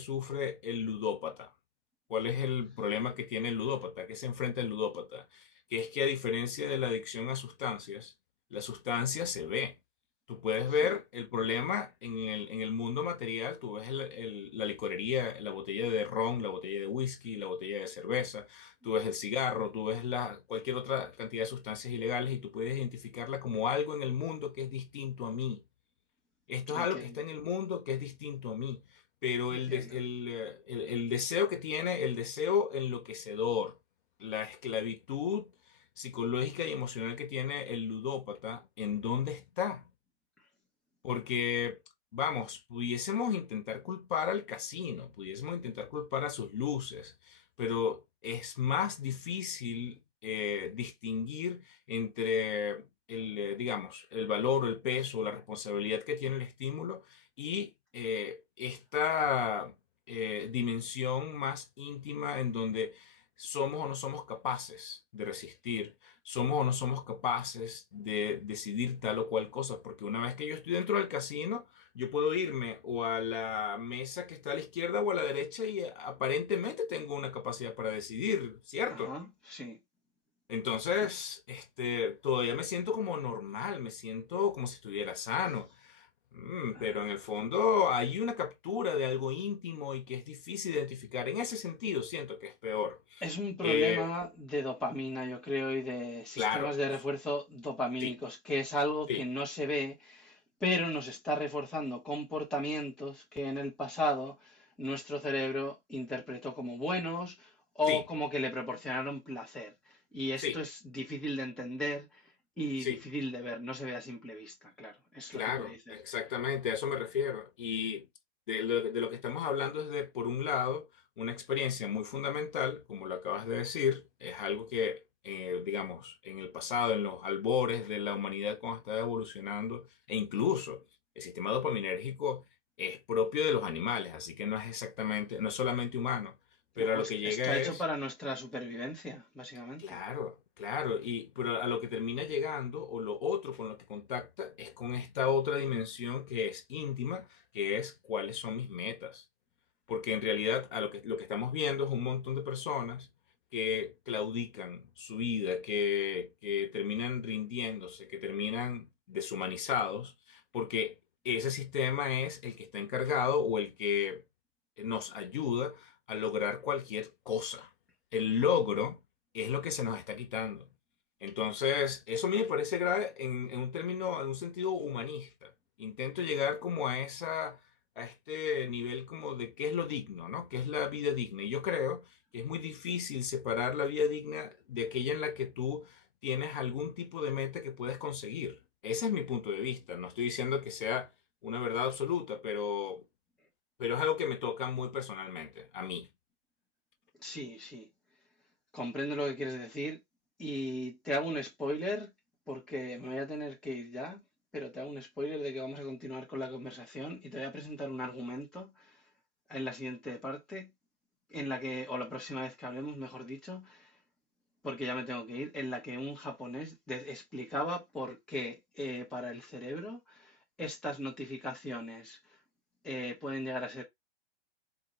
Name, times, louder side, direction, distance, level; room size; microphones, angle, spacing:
voice 1, 0.0-1.5 2.1-5.4 5.7-8.1 8.5-9.7 10.3-25.6 26.5-28.8 29.2-33.7 34.2-35.5 36.0-39.8 41.0-41.8 42.1-59.7 60.1-79.1 80.5-86.1 86.3-93.2 93.6-94.1 96.4-96.7 98.0-98.1 99.1-99.2 107.9-108.0 110.4-110.6 112.8-113.0 115.3-118.1 118.5-120.9 121.2-130.8 131.2-132.4 132.8-136.4 136.8-137.8 139.8-149.2 149.9-153.1 153.5-160.9 161.2-164.2 164.8-167.7 168.1-169.0 169.3-170.7 171.2-175.5 175.8-177.6 178.0-182.0 182.3-191.1 191.4-193.0 193.8-196.1, left 7 dB, 50° left, 0.9 m, -33 dB
voice 2, 26.7-27.2 29.5-29.9 78.9-79.8 86.7-87.1 93.2-112.2 112.6-115.8 136.8-140.0 197.2-197.9 198.7-200.0 200.4-202.1 202.5-204.2 204.5-208.9 209.5-210.7 211.3-213.9 214.6-222.2 222.8-223.8, left 1 dB, ahead, 0.5 m, -36 dB
4.3 x 2.2 x 2.8 m
figure-of-eight pair, 110°, 33 cm